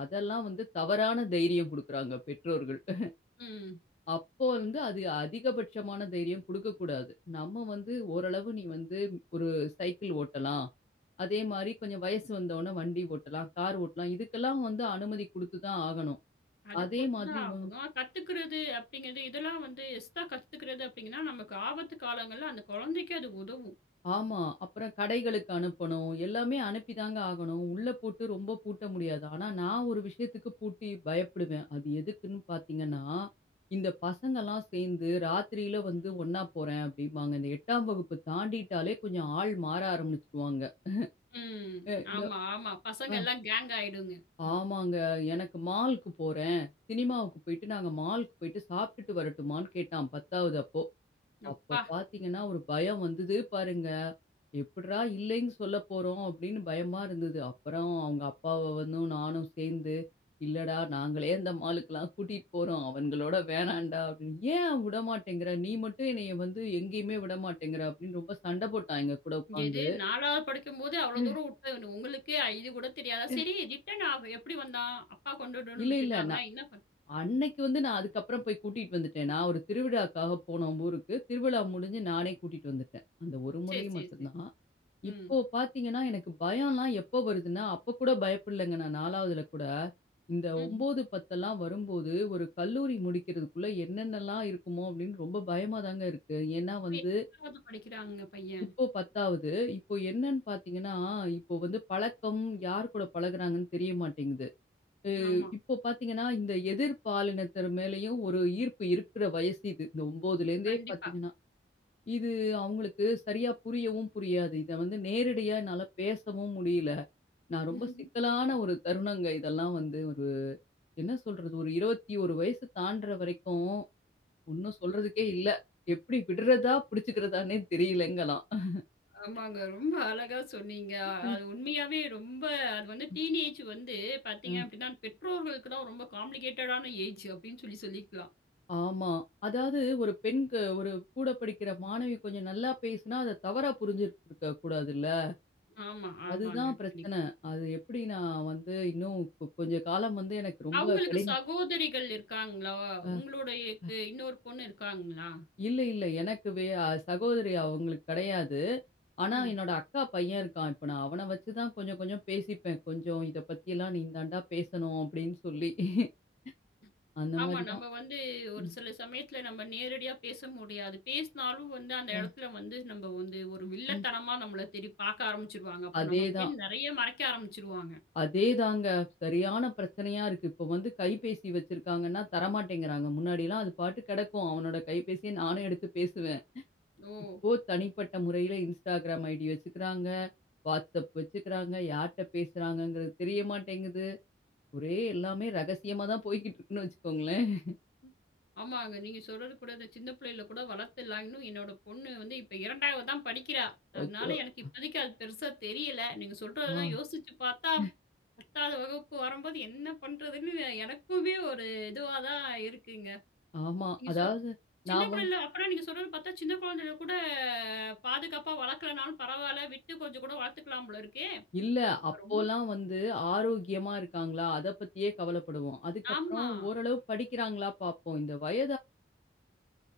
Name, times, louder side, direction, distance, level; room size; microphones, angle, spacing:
voice 1, 0.0-3.1 4.1-10.7 11.2-16.2 16.7-17.7 24.0-30.3 30.6-33.3 33.7-41.1 41.9-42.3 43.1-43.3 44.4-50.9 51.4-54.1 54.5-60.0 60.4-70.0 71.2-71.4 73.3-73.4 75.8-76.4 77.1-82.9 83.2-84.5 85.0-89.9 90.3-97.2 98.6-104.5 105.0-111.3 112.1-117.1 117.5-117.9 118.1-120.6 121.0-123.8 124.5-125.6 125.9-128.8 131.2-131.4 134.5-134.6 138.7-144.1 144.4-145.3 146.3-149.3 149.6-151.4 153.0-153.2 153.8-153.9 155.6-158.8 159.2-166.1 167.2-167.8 168.6-168.7 172.1-172.3 173.9-174.0 175.9-176.5 178.2-186.6 187.4-190.3 190.6-194.2 194.7-197.8 204.0-204.4 206.7-207.0 207.8-207.9 213.5-214.6 214.9-215.3 221.5-226.0 226.3-228.8, left 3 dB, 40° left, 0.3 m, -33 dB
voice 2, 3.4-3.8 16.6-23.7 41.3-44.6 51.4-51.9 69.5-76.8 83.7-84.3 85.0-85.3 90.6-90.8 96.9-97.0 97.4-98.7 105.2-105.5 110.7-111.1 117.7-118.1 129.1-138.3 145.8-147.1 150.7-155.4 159.3-159.5 166.8-166.9 167.4-178.0 187.0-187.4 198.0-198.1 198.6-207.9 208.5-213.2 214.0-214.3 214.9-221.4 222.2-222.5 226.0-226.7, left 3 dB, 60° left, 1.0 m, -37 dB
3.9 x 2.8 x 3.2 m
head